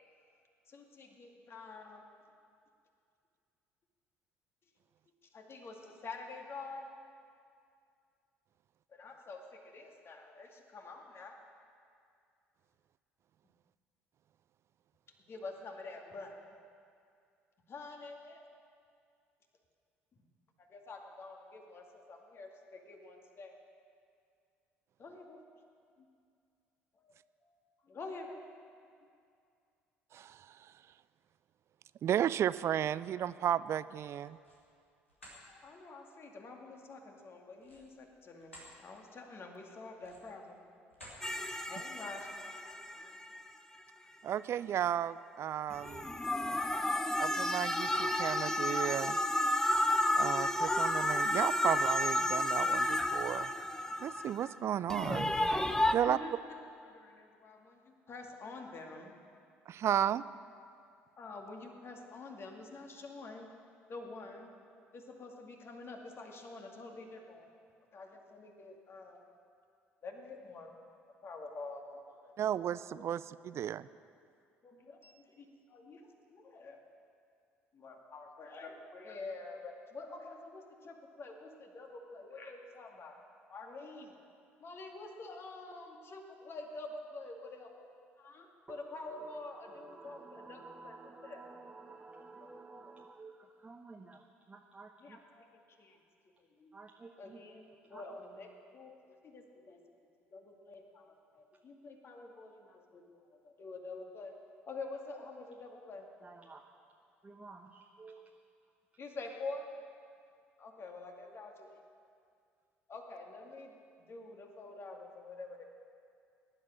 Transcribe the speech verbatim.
So Tiggy, um, I think it was for Saturday draw, but I'm so sick of this stuff. They should come on now. Give us some of that money. Honey. I guess I can go on and get one since I'm here. Since they give one today. Go ahead, boo. Go ahead, boo. There's your friend. He done popped back in. I know I see. The mama was talking to him, but he didn't say it to me. I was telling him we solved that problem. Okay, y'all. Um, I put my YouTube channel there. Uh, click on the link. Y'all probably already done that one before. Let's see what's going on. Girl, I put... When you press on them, huh? Uh, when you press on them, it's not showing the one that's supposed to be coming up. It's like showing a totally different one. Okay, I guess let me get um, let me get one. No, what's supposed to be there? What, okay, so what's the triple play? What's the double play? What are you talking about? Marlene. Marlene, what's the um triple play, double play, whatever? Huh? For the Powerball, a double play, a double play, what's that? I'm going up. My arcade. Take a chance to win. Arcade again. What on the next pool? I think that's the best one. Double play and power play. If you play Powerball, you might as well do all of it. Do a double play. Okay, what's up? How much a double play? Not a lot. Free lunch. You say four? Okay, well I guess I'll do it. Okay, let me do the four dollars or whatever it is.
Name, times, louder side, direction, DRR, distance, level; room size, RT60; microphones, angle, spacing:
voice 1, 0.7-2.0 5.3-6.9 8.9-11.4 15.3-16.4 17.7-18.4 20.6-23.5 25.0-25.4 26.0-26.1 27.0-27.6 27.8-28.4 35.3-40.6 41.7-42.6 42.9-43.2 55.9-56.6 56.8-59.1 61.2-63.5 63.9-64.5 64.9-67.5 67.9-69.3 70.0-70.8 71.2-72.3 72.9-73.0 74.6-76.8 77.7-83.2 83.5-84.1 84.6-87.9 88.2-91.4 92.2-93.0 95.0-96.0 96.4-96.7 97.2-99.8 100.3-104.3 104.7-106.1 109.0-109.7 110.6-111.7 112.9-113.7 114.1-115.6, left 3 dB, 40° left, 2 dB, 2.2 m, -47 dB
voice 2, 30.1-30.7 32.0-34.4 44.2-46.1 47.2-49.2 50.2-53.5 54.0-55.3 55.9-56.2 59.7-60.2 72.4-73.9, right 10 dB, 45° right, 17 dB, 0.4 m, -34 dB
sound 1, 34.1-34.6 35.1-35.4 37.5-38.7 39.2-39.4 39.9-40.4 40.9-41.3, left 1 dB, 90° left, 2.3 m, -54 dB
sound 2, 41.2-43.5 45.7-54.5 54.9-55.9, left 1 dB, 10° left, 0.8 m, -31 dB
voice 3, 90.5-91.3 91.8-93.3 93.6-94.2 94.5-94.9 96.7-97.1 106.3-106.6 107.2-107.6 108.0-108.2, right 3 dB, 20° right, 2 dB, 1.0 m, -51 dB
18.0 x 11.0 x 6.1 m, 2.4 s
figure-of-eight pair, 55°, 7 cm